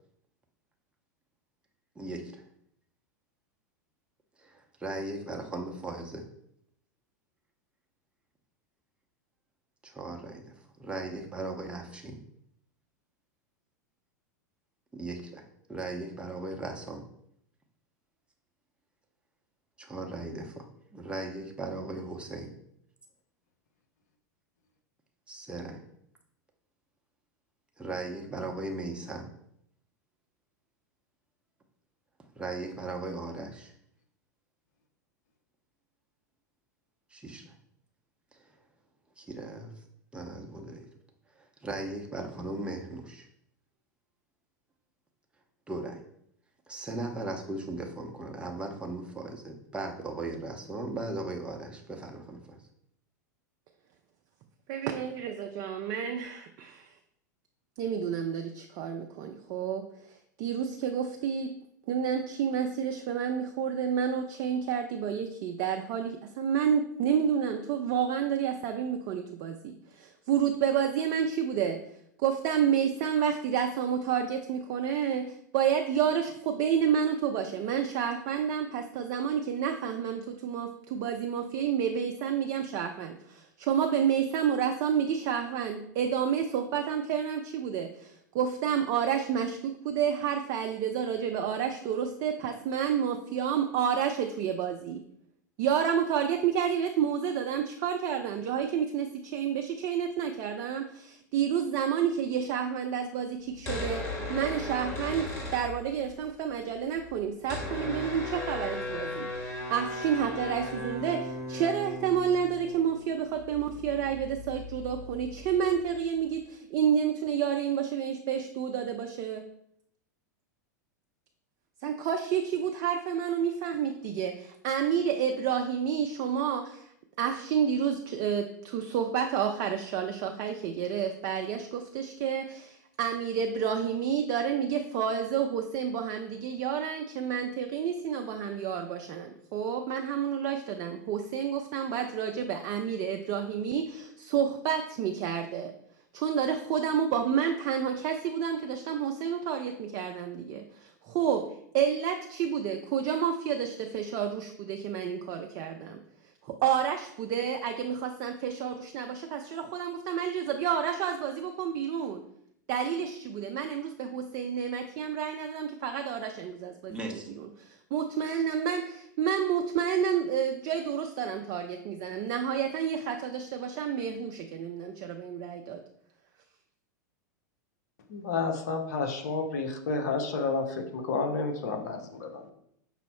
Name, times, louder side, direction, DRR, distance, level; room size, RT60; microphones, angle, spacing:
voice 1, 2.0-2.5 4.4-6.3 9.8-12.2 14.9-17.0 19.8-22.5 25.3-25.8 27.8-29.3 32.4-33.7 37.1-37.5 38.4-38.6 39.2-39.7 40.1-40.9 41.4-43.3 45.7-46.0 46.7-52.6 166.9-167.3, right 2 dB, 10° right, 2 dB, 0.7 m, -38 dB
voice 2, 54.7-56.9 57.8-59.9 60.4-61.6 61.9-71.8 72.2-95.0 95.6-119.4 121.8-126.9 127.2-145.7 146.1-156.0 156.4-162.2 162.7-175.8, right 8 dB, 45° right, 4 dB, 0.4 m, -30 dB
sound 1, 103.5-106.3 106.5-106.6 106.8-116.2, left 2 dB, 30° left, 1.6 m, -37 dB
voice 3, 178.1-182.5, left 4 dB, 65° left, 5 dB, 0.7 m, -31 dB
5.5 x 2.0 x 4.2 m, 0.72 s
figure-of-eight pair, 90°, 10 cm